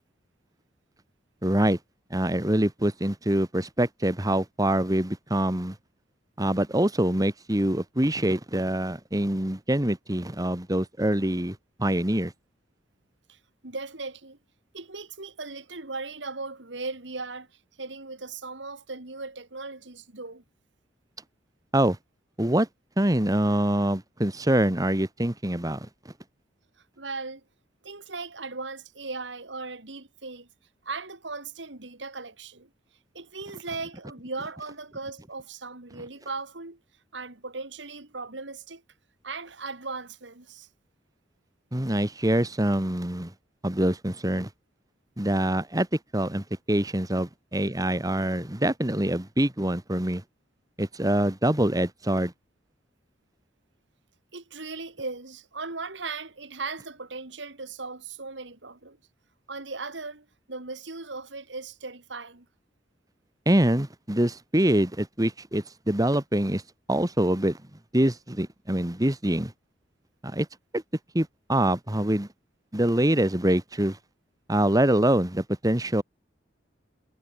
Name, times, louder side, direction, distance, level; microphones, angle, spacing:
voice 1, 1.4-1.8 2.1-5.8 6.4-12.3 21.7-22.0 22.4-22.7 23.0-25.9 41.7-43.3 43.6-44.5 45.2-45.9 46.1-50.2 50.8-52.3 63.5-66.6 66.9-67.6 67.9-69.5 70.2-70.5 70.7-70.8 71.1-72.3 72.7-74.0 74.5-76.0, right 1 dB, 20° right, 1.9 m, -25 dB
voice 2, 13.3-14.4 14.7-17.5 17.8-20.4 27.0-27.4 27.8-30.5 30.8-32.7 33.1-36.8 37.1-38.8 39.2-40.7 47.9-48.0 54.3-59.0 59.5-62.4, right 3 dB, 75° right, 2.8 m, -38 dB
head